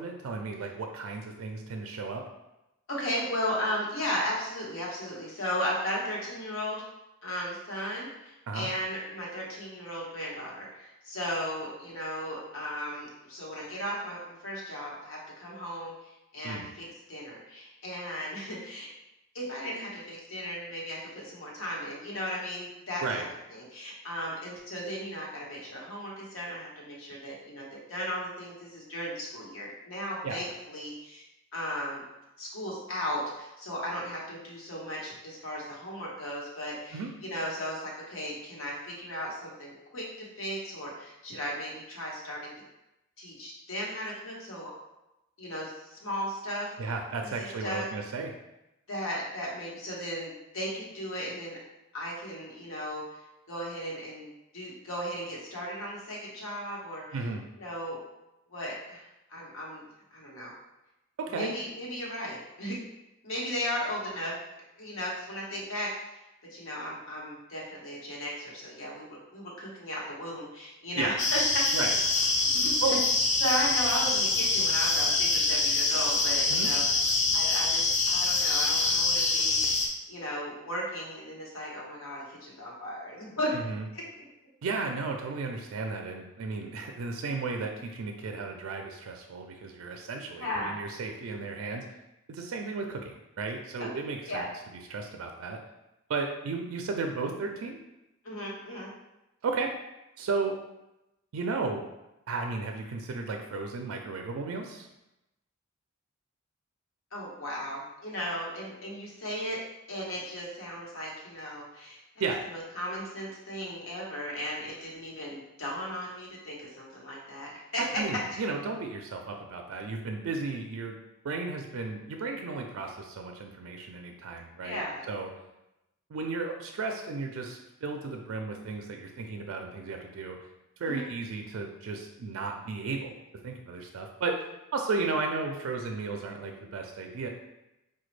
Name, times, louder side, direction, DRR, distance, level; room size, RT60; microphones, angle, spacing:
voice 1, 0.0-2.2 8.5-8.7 16.4-16.7 23.0-23.3 30.2-30.4 36.9-37.1 46.8-48.3 57.1-57.4 61.2-61.5 71.0-71.1 71.7-72.0 72.8-73.0 76.5-76.7 83.5-83.8 84.6-91.8 92.3-94.5 94.9-95.6 96.1-97.8 99.4-99.7 100.2-100.6 101.3-101.8 102.3-104.9 112.2-112.4 117.8-121.0 121.2-125.3 126.1-130.4 130.8-137.3, right 4 dB, 85° right, 3 dB, 0.4 m, -34 dB
voice 2, 2.9-6.8 7.2-18.9 19.3-23.2 23.5-31.2 31.5-32.0 32.4-42.5 43.2-44.7 45.4-46.7 47.2-47.8 48.9-51.6 51.9-53.2 53.5-57.0 57.6-58.0 58.5-59.9 60.1-60.6 61.2-62.8 63.2-64.3 64.8-65.9 66.5-71.6 72.5-73.0 73.4-76.9 77.3-83.5 83.9-84.0 90.4-90.8 93.8-93.9 94.3-94.4 98.2-98.9 107.1-109.6 109.9-112.0 112.5-117.8 124.6-125.0 130.8-131.1, equal, 75° left, -3 dB, 1.0 m, -36 dB
sound 1, 71.2-79.9, left 3 dB, 35° left, 0.5 m, -25 dB
4.9 x 2.2 x 3.1 m, 0.92 s
head